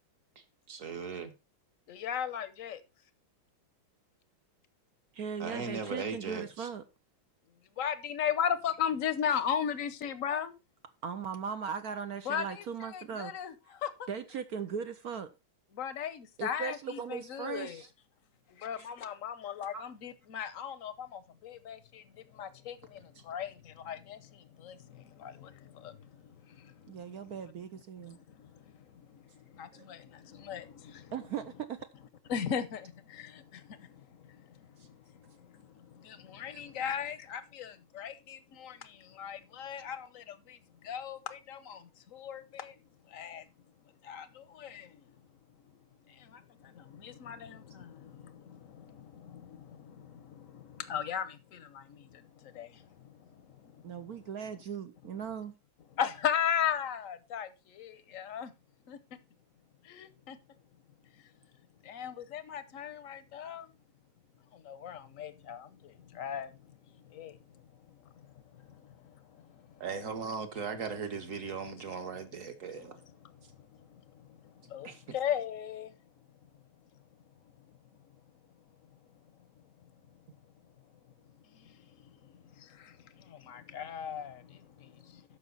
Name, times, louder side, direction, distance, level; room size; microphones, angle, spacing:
voice 1, 0.7-1.3 5.4-6.7 19.7-19.9 29.7-29.9 69.8-73.0 74.8-75.0, right 5 dB, 40° right, 1.6 m, -38 dB
voice 2, 1.9-2.8 7.8-10.5 12.2-12.6 12.9-13.5 13.8-14.1 15.7-17.8 18.6-26.0 26.2-27.0 28.3-28.6 28.9-29.2 29.5-31.1 32.3-33.9 34.2-34.4 34.9-40.6 40.8-42.7 43.1-43.4 44.0-44.9 46.2-52.8 53.1-53.2 56.0-58.5 58.9-59.0 59.8-60.4 61.8-63.7 64.5-66.5 67.1-67.4 69.0-69.1 73.9-74.4 74.7-75.9 81.6-81.7 82.6-83.0 83.3-85.2, left 8 dB, 50° left, 1.0 m, -37 dB
voice 3, 5.1-6.8 11.0-13.3 14.1-15.3 16.4-17.9 26.9-28.2 31.1-31.8 53.8-55.5, right 7 dB, 60° right, 1.0 m, -38 dB
13.5 x 5.6 x 4.0 m
omnidirectional pair, 2.3 m